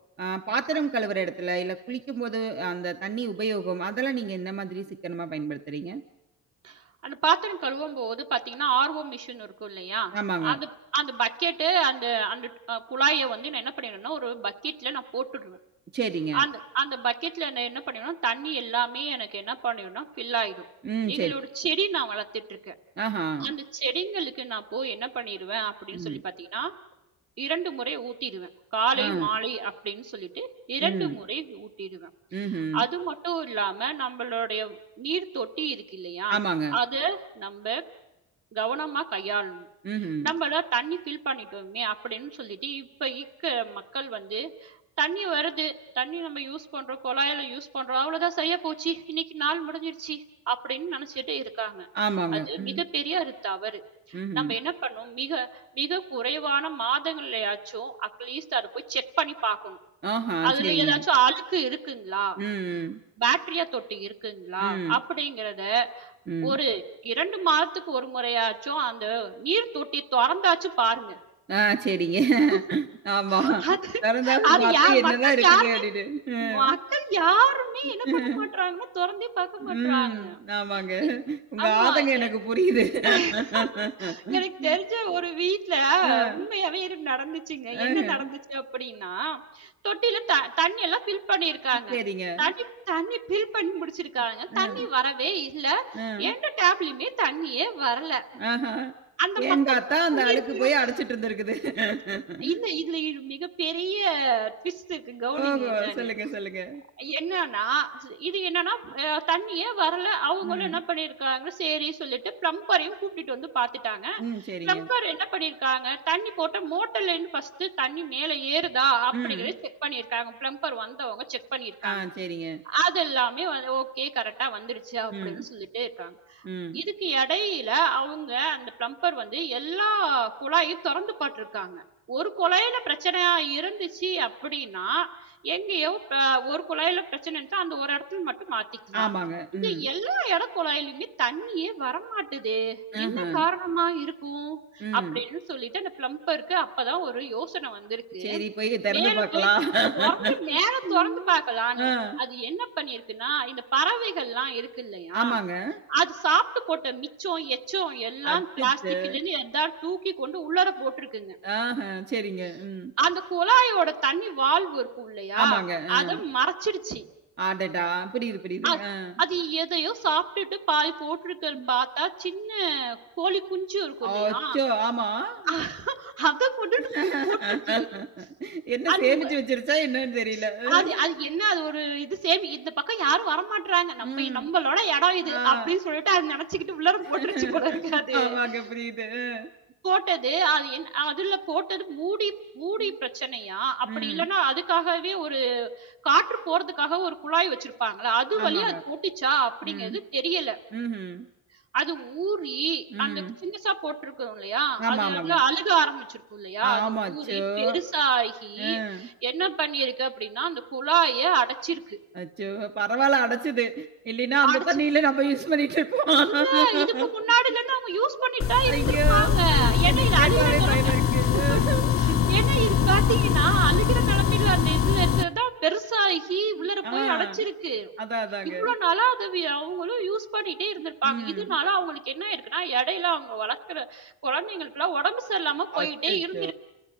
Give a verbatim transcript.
அ பாத்திரம் கழுவுற இடத்துல, இல்ல குளிக்கும்போது அந்த தண்ணி உபயோகம், அதெல்லாம் நீங்க எந்த மாதிரி சிக்கனமா பயன்படுத்துறீங்க? அந்த பாத்திரம் கழுவும்போது பார்த்தீங்கன்னா, ஆர்ஓ மிஷின் இருக்கும் இல்லையா? ஆமாங்க. அந்த அந்த பக்கெட்டு அந்த அந்த அ குழாய வந்து நான் என்ன பண்ணிடுவேன்னா, ஒரு பக்கெட்ல நான் போட்டுடுவேன். சரிங்க. அந்த அந்த பக்கெட்ல நான் என்ன பண்ணிடுவேன்னா, தண்ணி எல்லாமே எனக்கு என்ன பண்ணிடும்னா, ஃபில் ஆயிடும். ம். சரி. எங்களோட செடி நான் வளர்த்துட்டுருக்கேன். ஆஹா. அந்த செடிங்களுக்கு நான் போய் என்ன பண்ணிருவேன் அப்படின்னு சொல்லி ம். பார்த்தீங்கன்னா, இரண்டு முறை ஊத்திடுவேன். காலை, ஆ. மாலை அப்படின்னு சொல்லிட்டு இரண்டு ம். முறை ஊத்திடுவேன். ம்ஹ்ம். அது மட்டும் இல்லாம நம்மளுடைய நீர் தொட்டி இருக்கு இல்லையா? ஆமாங்க. அத நம்ப கவனமா கையாளணும். ம்ஹ்ம். நம்மள தண்ணி ஃபில் பண்ணிட்டோமே அப்படின்னு சொல்லிட்டு, இப்ப இருக்கிற மக்கள் வந்து தண்ணி வருது, தண்ணி நம்ம யூஸ் பண்றோம், குழாயில யூஸ் பண்றோம். அவ்வளோதான் சரியா போச்சு. இன்னைக்கு நாள் முடிஞ்சிருச்சு அப்படின்னு நெனச்சுட்டு இருக்காங்க. ஆமாங்க. அது ம். மிகப்பெரிய ஒரு தவறு. ம்ஹ்ம். நம்ம என்ன பண்ணணும், மிக மிக குறைவான மாதங்கள்லயாச்சும் அட்லீஸ்ட் அத போய் செக் பண்ணி பார்க்கணும். ஆஹா. அதுல சரிங்க. ஏதாச்சும் அழுக்கு இருக்குங்களா? ம். பாக்டீரியா தொட்டி இருக்குங்களா? ம். அப்படிங்கிறத ம். ஒரு இரண்டு மாதத்துக்கு ஒரு முறையாச்சும் அந்த நீர் தொட்டி தொறந்தாச்சும் பாருங்க. ஆ சரிங்க. ஆமா. அது தொறந்தாந்து அது பார்த்தா யார் என்னதான் மக்கள் இருக்குது யாருமே அப்படின்னு. ம். மக்கள் யாருமே என்ன பண்ண மாட்றாங்கன்னா, தொறந்தே பார்க்க ம். மாட்றாங்க. ஆமாங்க. உங்க ஆமா. ஆதங்கம் எ எனக்கு புரியுது. எனக்கு தெரிஞ்ச ஒரு வீட்ல அ. உண்மையாவே இது நடந்துச்சுங்க. என்ன ஆஹ. நடந்துச்சு அப்படின்னா, தொட்டியில த தண்ணி எல்லாம் ஃபில் பண்ணியிருக்காங்க. சரிங்க. தண்ணி தண்ணி ஃபில் பண்ணி முடிச்சிருக்காங்க. தண்ணி ம். வரவே இல்ல. ம். எந்த டேப்லயுமே தண்ணியே வரல. ஆஹா. அந்த ஏன்னு மக்கள் பார்த்தா அந்த அழுக்கு போய் அடைச்சிட்டு இருந்திருக்குது. இல்ல இதுல இது மிகப்பெரிய ட்விஸ்ட் இருக்கு. கவனிங்க ஓஹோ! என்னன்னு. சொல்லுங்க, சொல்லுங்க. என்னன்னா, இது என்னன்னா அ தண்ணியே வரல. அவங்களும் என்ன ம். பண்ணியிருக்காங்க, சரி சொல்லிட்டு பிளம்பரையும் கூட்டிட்டு வந்து பார்த்துட்டாங்க. ம். சரிங்க. பிளம்பர் என்ன பண்ணியிருக்காங்க, தண்ணி போட்ட மோட்டர்லேருந்து ஃபர்ஸ்ட்டு தண்ணி மேல ஏறுதா அப்படிங்கிறத ம். செக் பண்ணியிருக்காங்க. பிளம்பர் வந்தவங்க செக் ஆ பண்ணியிருக்காங்க. சரிங்க. அது எல்லாமே வந்து ஓகே கரெக்ட்டா வந்துருச்சு அப்படின்னு ம். சொல்லிட்டு இருக்காங்க. ம். இதுக்கு இடையில அவங்க அந்த பிளம்பர் வந்து எல்லா குழாயும் தொறந்து போட்டுருக்காங்க. ஒரு குழாயில பிரச்சனையா இருந்துச்சு அப்படின்னா, எங்கேயோ ப ஒரு குழாயில பிரச்சனை இருந்துச்சா, அந்த ஒரு இடத்துல மட்டும் மாத்திக்கலாம். ஆமாங்க. இங்க ம். எல்லா இட குழாயிலயுமே தண்ணியே வரமாட்டுதே! என்ன ஆஹ. காரணமா இருக்கும்? ம். அப்படின்னு சொல்லிட்டு அந்த பிளம்பருக்கு அப்பதான் ஒரு யோசனை வந்திருக்கு. சரி போய் திறந்து மேல போய் பார்க்கலாம். தொறந்து மேல தொறந்து பார்க்கலான்னு. ஆ. அது என்ன பண்ணியிருக்குன்னா, இந்த பறவைகள்லாம் இருக்கு இல்லையா? ஆமாங்க. அது சாப்பிட்டு போட்ட மிச்சம், எச்சம் எல்லாம் அச்சச்சோ! பிளாஸ்டிக்லேருந்து எதாவது தூக்கி கொண்டு உள்ளார போட்டுருக்குங்க. ஆஹ. சரிங்க. ம். அந்த குழாயோட தண்ணி வால்வு இருக்கும் இல்லையா? ஆமாங்க. அத அ. மறைச்சிடுச்சு. அடடா! புரியுது, புரியுது. அத் ஆ. அது எதையோ சாப்பிட்டுட்டு பாதி போட்டுருக்குன்னு பார்த்தா, சின்ன கோழி குஞ்சு இருக்கும் இல்லையா? அச்சோ! ஆமா. அத கொண்டுட்டு போய் போட்டுருச்சு. என்ன அது சேமிச்சு வச்சிருச்சா என்னன்னு தெரியல. அது அது என்ன அது ஒரு இது சேமி இந்த பக்கம் யாரும் வரமாட்றாங்க. நம்ம ம். நம்மளோட இடம் இது ஆ. அப்படின்னு சொல்லிட்டு அது நெனச்சுக்கிட்டு உள்ளார போட்டுருச்சு போல இருக்கு அது. ஆமாங்க புரியுது. போட்டது அது என் அதுல போட்டது மூடி மூடி பிரச்சனையா? அப்படி ம். இல்லன்னா அதுக்காகவே ஒரு காற்று போறதுக்காக ஒரு குழாய் வச்சிருப்பாங்கல்ல, அது வழியா ஆமாங்க. அது போட்டுச்சா? ம். அப்படிங்கிறது தெரியல. ம்ஹ்ம். அது ஊறி அந்த ம். சின்னசா போட்டுருக்கோம் இல்லையா? ஆமா, அது ஆமாங்க. எல்லாம் அழுக ஆரம்பிச்சிருக்கும் இல்லையா? அது ஆமா. ஊறி அச்சோ! பெருசாகி ம். என்ன பண்ணியிருக்கு அப்படின்னா, அந்த குழாய அடைச்சிருக்கு. அச்சோ! பரவால்ல அடைச்சது. இல்லைன்னா அந்த அடைச்சு தண்ணீல நம்ம யூஸ் பண்ணிட்டு இருப்போம். இல்ல இதுக்கு முன்னாடிலருந்து அவங்க யூஸ் பண்ணிட்டு தான் ஐயோ! இருந்திருப்பாங்க. ஏன்னா இது அழுகுற கேட்கவே பயமா நிலைமை இருக்கு. ஏன்னா இது பார்த்தீங்கன்னா, அழுகுற நிலைமையில அந்த இதுல இருக்கிறது தான் பெருசாகி உள்ளார ஆ. போய் அடைச்சிருக்கு. அதான், அதாங்க. இவ்ளோ நாளா அத வி அவங்களும் யூஸ் பண்ணிட்டே இருந்திருப்பாங்க. ம். இதனால அவங்களுக்கு என்ன ஆயிருக்குன்னா, இடையில அவங்க வளர்க்குற குழந்தைங்களுக்குலாம் உடம்பு சரியில்லாம போயிட்டே அச்சச்சோ! இருந்திருக்கு.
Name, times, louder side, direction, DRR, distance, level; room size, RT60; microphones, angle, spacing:
voice 1, 0.2-6.0 10.1-10.6 15.9-16.4 20.8-21.3 23.0-23.5 25.9-26.2 29.0-29.3 30.8-31.2 32.3-32.9 36.3-36.8 39.8-40.3 51.9-52.8 54.1-54.6 60.0-61.0 62.4-63.0 64.6-65.0 66.3-66.6 71.5-73.6 74.0-76.8 78.0-78.5 79.6-84.8 86.0-86.5 87.7-88.3 91.9-92.5 94.5-94.9 95.9-96.3 98.4-98.9 99.4-102.6 105.3-106.8 110.4-110.8 114.2-114.9 119.1-119.5 121.8-122.6 125.1-125.4 126.4-126.8 138.9-139.9 142.9-143.4 144.8-145.2 148.2-150.6 150.8-151.4 151.7-152.2 155.1-155.8 158.2-159.2 161.4-162.9 165.3-166.2 167.4-169.1 171.5-171.7 174.0-175.5 176.9-181.0 184.0-184.5 185.3-185.7 187.1-189.5 192.8-192.9 193.9-194.3 198.4-198.8 199.7-200.0 200.7-201.3 202.9-203.3 204.8-205.4 206.6-207.8 208.6-209.1 212.1-217.1 218.6-222.4 223.8-224.0 226.8-227.4 228.0-228.7 231.0-231.5 235.7-236.5, right 6 dB, 35° right, 8 dB, 0.9 m, -27 dB
voice 2, 6.6-10.1 10.4-10.7 10.9-15.6 16.3-20.6 21.1-22.7 23.4-26.7 27.4-36.4 36.7-37.8 38.5-39.7 40.2-51.9 52.5-53.8 54.1-55.5 55.8-59.8 60.4-62.4 63.2-66.1 66.4-71.2 72.5-72.6 73.4-73.9 74.2-75.8 76.4-80.4 81.0-81.1 81.6-82.3 83.0-83.7 84.0-92.0 92.4-92.5 92.9-98.2 99.2-99.8 100.1-100.7 102.4-106.1 107.0-122.1 122.6-126.1 126.7-131.8 132.1-135.1 135.4-139.1 139.6-148.4 148.9-149.5 149.9-151.9 152.2-155.4 155.9-161.4 163.0-165.6 165.9-167.1 168.6-168.8 169.2-174.6 175.5-177.4 177.7-177.9 178.9-179.3 180.7-188.4 189.8-200.6 201.7-212.0 214.4-214.6 216.4-220.9 221.3-221.6 222.0-227.9 228.4-236.5, right 6 dB, 55° right, 6 dB, 1.6 m, -27 dB
sound 1, 218.4-225.2, left 8 dB, 45° left, 0.8 m, -22 dB
29.5 x 17.0 x 9.1 m, 0.98 s
cardioid pair, 90°, 30 cm